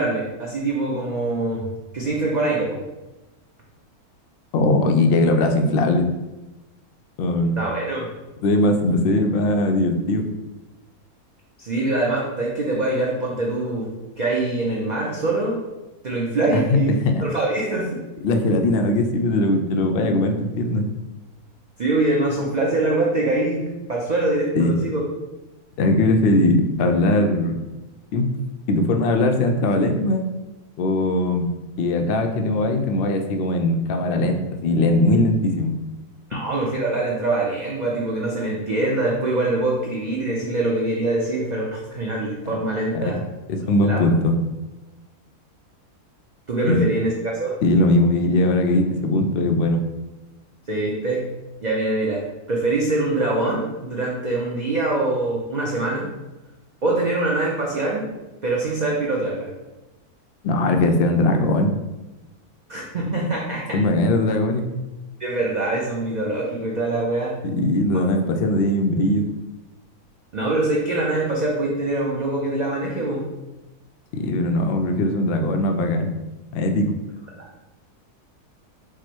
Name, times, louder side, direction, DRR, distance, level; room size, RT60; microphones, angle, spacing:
voice 1, 0.0-1.7 1.9-2.8 7.6-8.1 11.6-13.9 14.2-15.6 16.0-16.9 17.2-18.0 21.8-23.6 23.9-25.0 36.3-43.2 43.8-44.0 46.5-47.6 50.7-51.2 51.6-52.2 52.5-56.1 56.8-58.0 58.4-59.5 62.7-63.8 65.2-67.4 70.3-73.2, right 2 dB, 80° right, -3 dB, 0.4 m, -24 dB
voice 2, 4.5-6.1 7.2-7.6 8.4-10.3 16.5-16.6 17.0-17.2 18.2-20.9 24.5-24.7 25.8-27.6 28.1-28.3 28.7-30.2 30.8-31.5 31.8-35.7 42.9-43.1 43.5-44.4 46.6-46.8 47.6-49.8 60.4-61.7 63.7-64.7 67.4-69.3 74.1-76.1 76.5-76.9, left 1 dB, 90° left, 5 dB, 0.5 m, -20 dB
4.7 x 2.0 x 4.4 m, 1.1 s
omnidirectional pair, 1.6 m